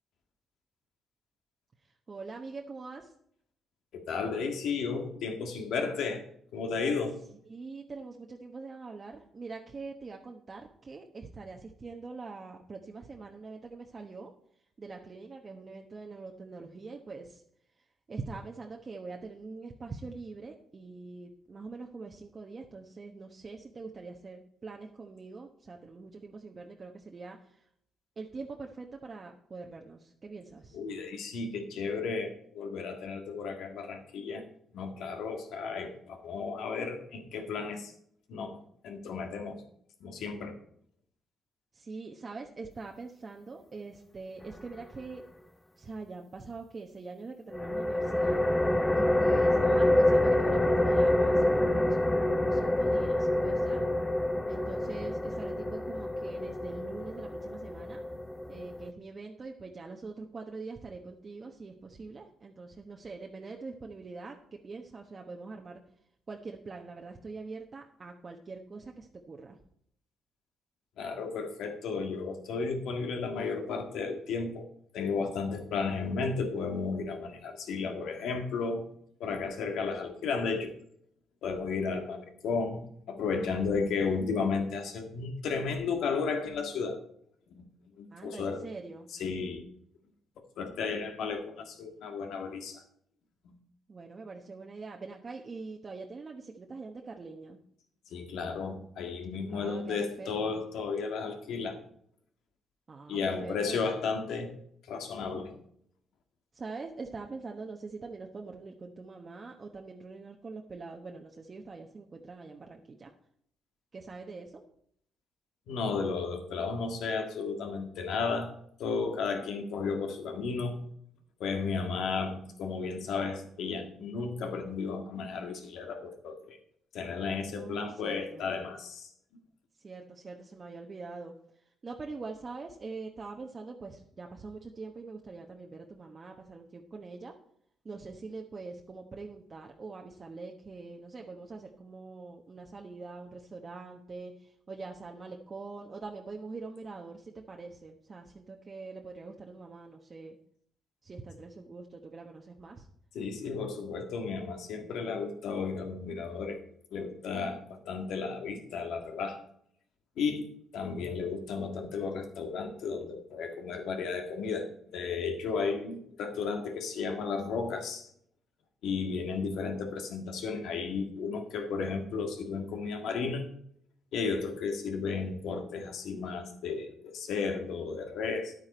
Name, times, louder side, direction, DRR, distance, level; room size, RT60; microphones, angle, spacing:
voice 1, 1.8-3.1 7.5-14.3 14.8-17.4 17.8-27.7 28.2-30.8 41.7-45.2 45.8-48.4 48.9-53.8 54.5-58.0 58.5-65.8 66.3-69.6 88.1-89.1 93.9-97.6 99.5-100.6 102.9-103.9 106.5-113.1 113.9-114.6 127.6-128.5 129.8-137.3 137.8-150.4 151.0-152.9, right 4 dB, 35° right, 1 dB, 1.0 m, -44 dB
voice 2, 3.9-6.2 6.5-7.2 30.7-34.4 34.7-37.9 38.3-38.6 38.8-39.6 40.0-40.6 71.0-74.7 74.9-78.8 79.2-80.7 81.4-82.8 83.1-87.0 87.5-87.7 88.0-88.7 89.2-89.7 90.6-92.8 93.4-93.5 98.1-101.8 103.1-104.6 104.9-105.6 115.7-118.5 118.8-120.8 121.4-126.6 126.9-129.1 153.1-156.6 156.9-159.4 160.2-168.1 168.8-173.5 174.1-178.5, left 5 dB, 80° left, 4 dB, 1.8 m, -33 dB
sound 1, 47.5-58.9, left 1 dB, 15° left, 0.6 m, -27 dB
9.9 x 9.1 x 4.4 m, 0.68 s
cardioid pair, 90°, 0 cm